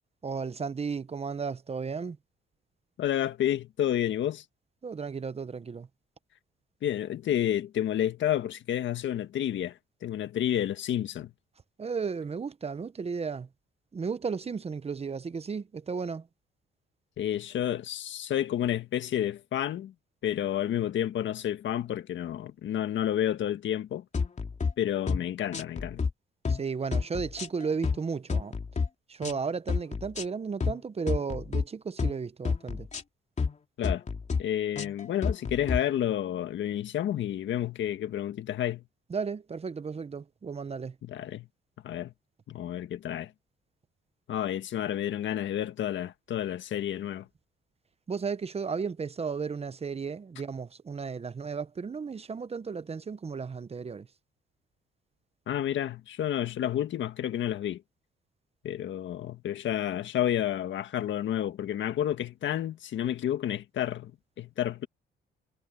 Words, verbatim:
Hola Santi, ¿cómo andas? ¿Todo bien? Hola Gaspi, ¿todo bien y vos? Todo tranquilo, todo tranquilo. Bien, te, te molestaba por si querés hacer una trivia. Tengo una trivia de los Simpsons. Eh, me gusta, me gusta la idea. Me gustan los Simpsons inclusive, así que sí, está bueno. yo soy como una especie de fan, pero al mismo tiempo no soy fan porque no, no, no lo veo todo el tiempo. Pero me encanta, me encanta. Sí, bueno, yo de chico lo he visto mucho, ¿no? Yo ahora tan de- tanto de grande no tanto, pero de chico sí lo he visto bastante. Claro. Eh, bueno, si querés a ver, lo, lo iniciamos y vemos qué, qué preguntitas hay. Dale, perfecto, perfecto. Vos mandale. Dale, a ver, vamos a ver qué trae. Ah, y encima ahora me dieron ganas de ver toda la, toda la serie de nuevo. Vos sabés que yo había empezado a ver una serie, digamos, una de las nuevas, pero no me llamó tanto la atención como las anteriores. Ah, mira, yo no, yo las últimas creo que no las vi. Pero, pero ya, ya voy a bajarlo de nuevo, porque me acuerdo que están, si no me equivoco, en Star, Star Plus.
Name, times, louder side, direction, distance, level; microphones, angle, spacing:
voice 1, 0.2-2.2 4.8-5.9 11.8-13.5 13.9-16.3 26.5-28.5 29.1-32.9 39.1-40.9 48.1-54.1, right 5 dB, 30° right, 0.9 m, -34 dB
voice 2, 3.0-4.4 6.8-11.3 17.2-19.9 20.2-24.0 24.8-26.0 33.8-34.0 34.4-38.8 41.0-41.5 41.8-42.1 42.5-43.3 44.3-47.2 55.5-57.8 58.6-64.1 64.4-64.9, left 11 dB, 70° left, 1.6 m, -30 dB
sound 1, 24.1-24.7 25.1-25.2 25.5-26.1 26.4-26.6 26.9-28.0 28.3-28.9 29.2-29.4 29.7-30.2 30.6-30.8 31.1-31.6 32.0-32.2 32.4-33.0 33.4-33.5 33.8-34.4 34.8-35.8, left 5 dB, 35° left, 2.8 m, -29 dB
cardioid pair, 90°, 20 cm